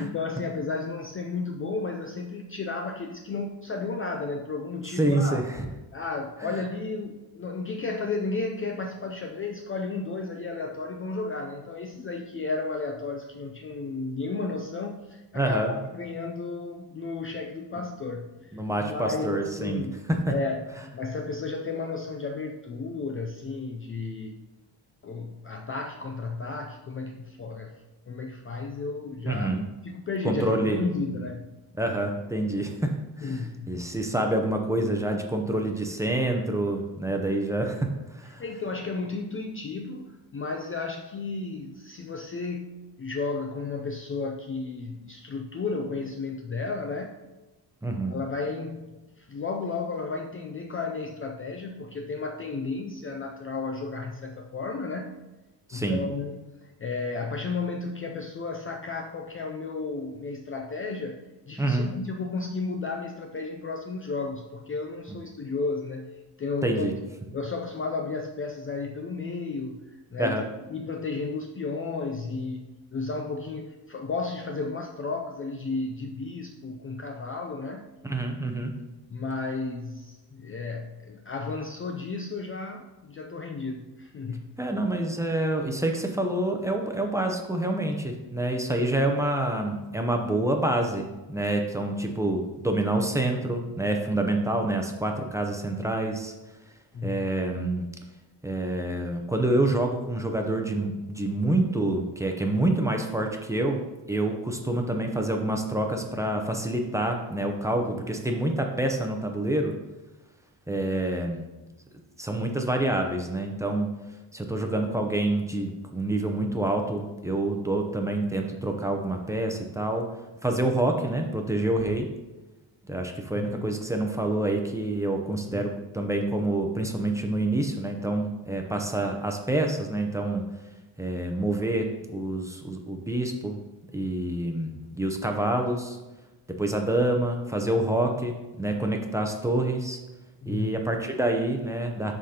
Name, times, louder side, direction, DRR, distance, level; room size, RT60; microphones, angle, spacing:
voice 1, 0.0-5.4 5.9-18.5 18.8-20.0 20.3-20.7 20.9-24.4 25.0-27.8 28.1-29.5 29.8-31.5 33.2-33.8 38.4-47.1 48.1-55.2 55.7-61.2 61.5-66.1 66.4-66.8 67.3-70.4 70.7-77.9 79.1-84.5 96.9-97.3 123.3-123.5 125.5-125.7 140.4-140.8, left 4 dB, 35° left, 3 dB, 0.4 m, -33 dB
voice 2, 5.0-5.7 6.4-6.6 15.3-15.8 18.5-19.8 20.1-20.3 29.3-29.6 30.2-30.8 31.8-33.4 33.7-38.4 47.8-48.2 55.7-56.0 61.6-61.9 66.6-66.9 70.2-70.4 78.0-78.7 84.6-96.3 97.0-97.9 98.4-103.8 104.1-109.7 110.7-111.4 112.2-113.9 114.3-120.1 120.4-122.1 122.8-130.4 131.0-133.6 133.9-136.0 136.6-140.0 140.5-142.1, right 1 dB, 5° right, 2 dB, 0.6 m, -27 dB
11.5 x 3.9 x 2.8 m, 1.1 s
wide cardioid pair, 145°, 42 cm